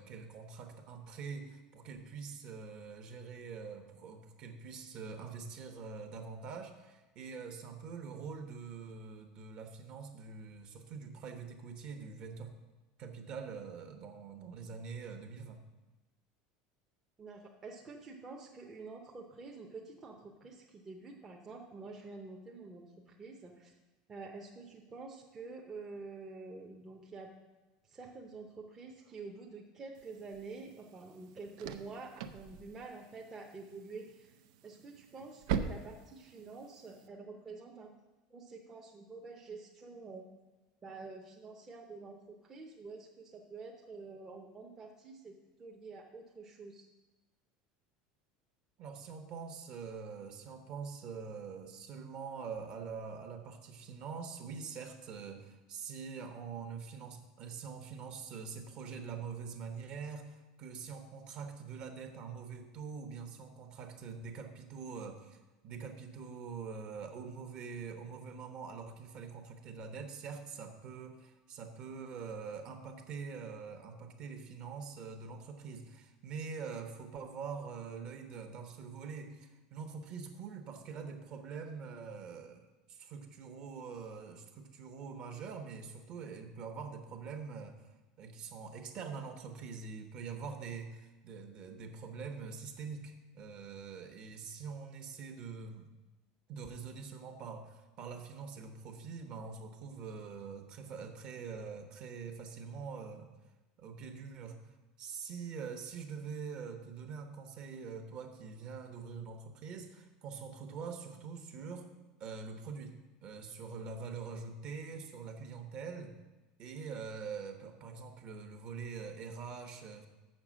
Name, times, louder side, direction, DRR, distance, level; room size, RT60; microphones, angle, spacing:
voice 1, 0.0-12.5 13.0-15.6 48.8-65.4 65.6-87.8 88.2-95.9 96.5-103.3 103.8-104.7 105.0-111.9 112.2-116.1 116.6-120.1, right 5 dB, 40° right, 5 dB, 1.0 m, -44 dB
voice 2, 17.2-23.7 24.1-27.3 27.9-34.3 34.6-37.9 38.3-40.2 40.8-45.3 45.6-46.9, right 3 dB, 15° right, -1 dB, 0.7 m, -48 dB
sound 1, 29.9-37.1, right 7 dB, 75° right, 0.6 m, -43 dB
6.5 x 6.5 x 7.4 m, 1.1 s
cardioid pair, 170°, 3 cm